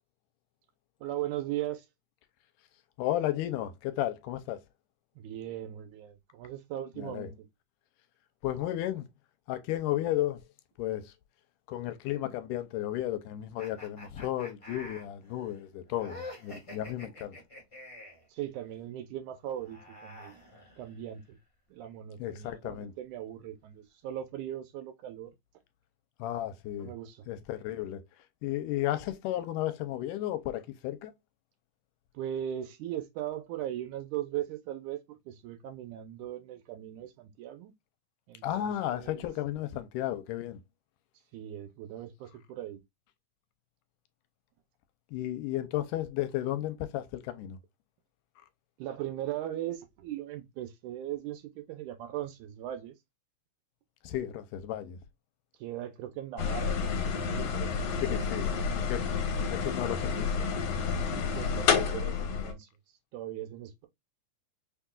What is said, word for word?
Hola, buenos días. Hola Gino, ¿qué tal? ¿Cómo estás? Bien, muy bien. ¿Cómo has estado Me alegro. últimamente? Pues muy bien, aquí en Oviedo, pues con el clima cambiante de Oviedo, que en el mismo día tenemos sol, lluvia, nubes, de todo, y, y a mí me encanta. Sí, también es mi clima favorito cuando es cambiante. La monotonía Exactamente. realmente me aburre. Cuando es solo frío, solo calor, Ah, no me sí, gusta. es terrible. ¿Y, y has estado alguna vez en Oviedo o por aquí cerca? Pues sí, he estado por ahí unas dos veces tal vez porque estuve caminando en el Camino de Santiago. Ah, has hecho el Entonces, Camino de Santiago, qué bien. sí, alguna vez pasé por ahí. Y, y entonces, ¿desde dónde empezaste el camino? La primera vez lo empecé desde un sitio que se llama Roncesvalles. Sí, Roncesvalles. Queda creo que en Navarra, si no estoy mal, por ahí. Sí, sí, que es, es uno de los servicios. Totalmente recomendaciones. Todavía es en España.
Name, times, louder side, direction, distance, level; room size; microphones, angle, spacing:
voice 1, 1.0-1.9 5.2-7.5 18.3-20.3 20.8-21.4 21.7-25.3 26.8-27.2 32.1-37.7 38.3-39.3 41.3-42.8 48.8-53.0 55.6-58.7 61.1-62.7 63.1-63.9, right 12 dB, 80° right, 2.0 m, -39 dB
voice 2, 3.0-4.6 7.0-7.3 8.4-9.1 9.5-10.4 10.8-11.1 11.7-17.4 22.2-22.9 26.2-26.9 27.3-28.0 28.4-31.1 38.4-40.6 45.1-47.6 54.0-55.0 58.1-58.5 58.9-59.0 59.5-61.1, left 13 dB, 80° left, 2.1 m, -33 dB
sound 1, 13.6-18.3 19.5-21.2, left 1 dB, 25° left, 0.7 m, -47 dB
sound 2, 56.4-62.5, left 6 dB, 65° left, 1.7 m, -30 dB
5.9 x 3.6 x 2.3 m
omnidirectional pair, 3.9 m